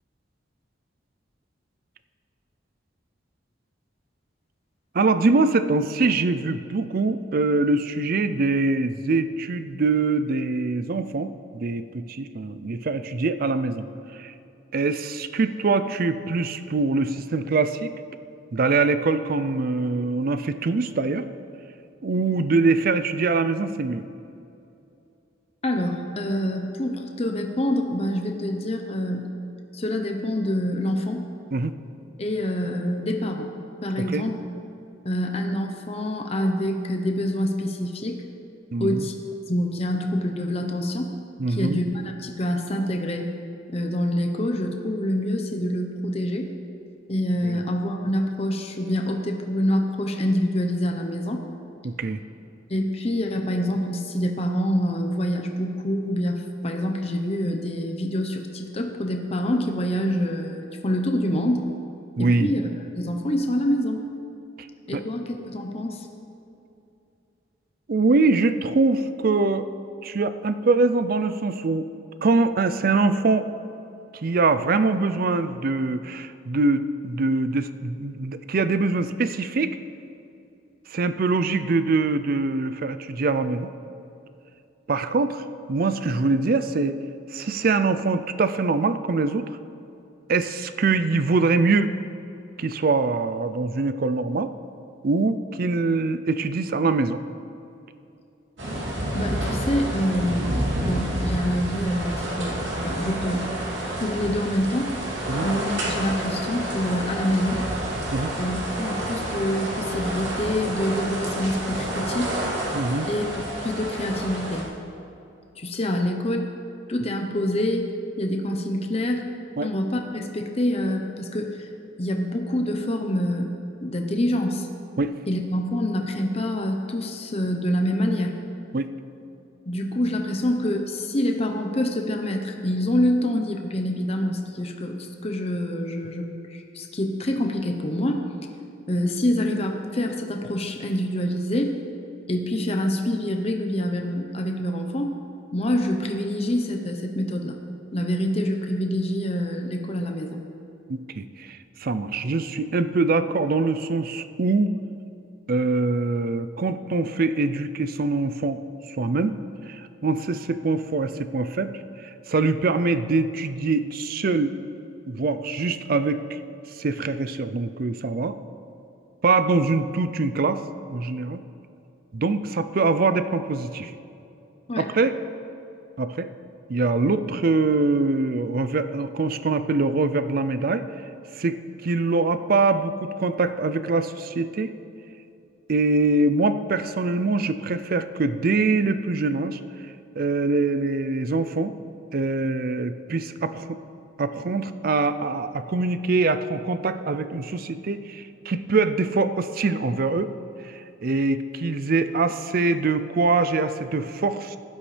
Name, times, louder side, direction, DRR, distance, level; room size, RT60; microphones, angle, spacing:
voice 1, 4.9-13.9 14.1-14.3 14.7-17.9 18.5-21.3 22.0-24.0 31.5-31.7 34.0-34.2 38.7-39.1 41.4-41.8 47.4-47.6 51.8-52.2 62.2-62.5 64.9-65.0 67.9-69.7 70.0-71.9 72.2-73.5 74.2-79.8 80.9-83.7 84.9-87.0 87.3-89.5 90.3-91.9 92.6-94.5 95.0-97.2 105.3-105.5 108.1-108.3 112.7-113.1 119.6-119.7 125.0-125.1 128.7-128.9 150.9-154.7 155.5-158.6 159.0-159.4 159.7-161.7 162.0-164.5 165.1-166.4 166.8-168.3 169.2-170.6 170.9-171.4 172.1-173.9 174.8-175.2 176.0-176.3 176.7-180.8 181.4-181.6 181.8-184.7 185.7-189.6 190.2-191.7 192.1-193.8 194.2-200.3 200.6-204.6, right 3 dB, 50° right, 12 dB, 0.5 m, -23 dB
voice 2, 25.6-29.3 29.7-31.2 32.2-33.5 33.8-34.4 35.0-38.2 38.8-39.1 39.5-41.1 41.5-43.3 43.7-46.5 47.1-51.4 52.7-61.7 62.2-62.6 63.0-64.0 64.9-66.1 99.1-103.4 104.0-104.9 105.4-107.7 108.4-112.3 113.1-114.6 115.5-116.5 116.9-119.3 119.6-121.7 122.0-123.5 123.8-124.7 125.3-128.3 129.7-138.3 138.9-141.7 142.3-145.1 145.5-147.6 147.9-150.4 174.7-174.9, left 1 dB, 35° left, 3 dB, 0.8 m, -26 dB
sound 1, 98.6-114.6, right 1 dB, 85° right, 2.7 m, -29 dB
16.0 x 11.5 x 3.3 m, 2.7 s
head